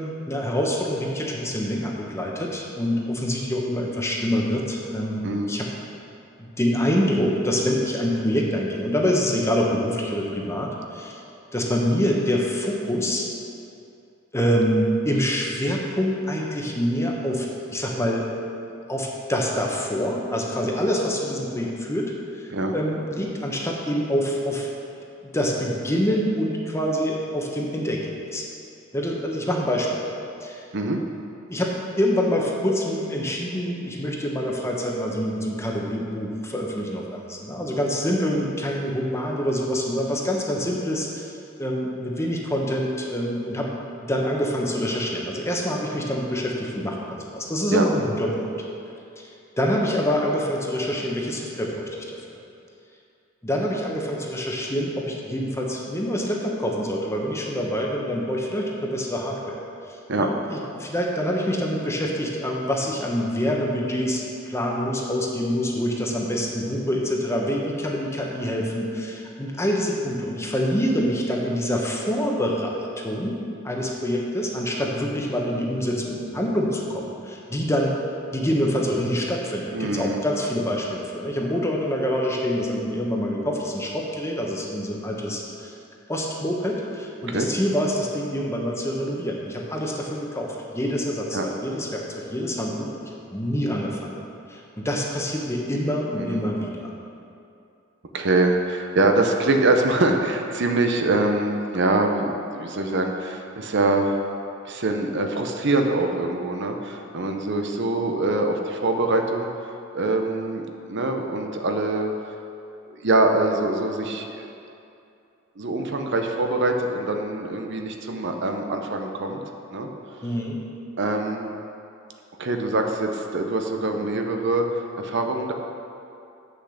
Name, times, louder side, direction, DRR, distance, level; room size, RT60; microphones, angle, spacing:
voice 1, 0.0-5.7 6.4-11.2 11.5-13.3 14.3-18.3 18.9-24.7 25.3-28.4 28.9-30.1 30.4-30.6 31.5-41.3 41.6-43.7 44.0-48.5 49.2-49.3 49.6-52.4 53.4-59.6 60.2-73.4 73.6-78.0 78.3-85.7 86.1-94.2 94.5-96.9 120.2-120.6, equal, 15° left, -1 dB, 1.2 m, -26 dB
voice 2, 79.7-80.2 87.3-87.5 91.3-91.5 96.2-96.5 98.1-104.3 104.6-109.5 109.9-112.1 113.0-114.5 115.6-119.4 119.7-119.9 121.0-121.5 122.4-125.5, right 2 dB, 60° right, 4 dB, 0.8 m, -24 dB
8.2 x 6.9 x 6.5 m, 2.6 s
head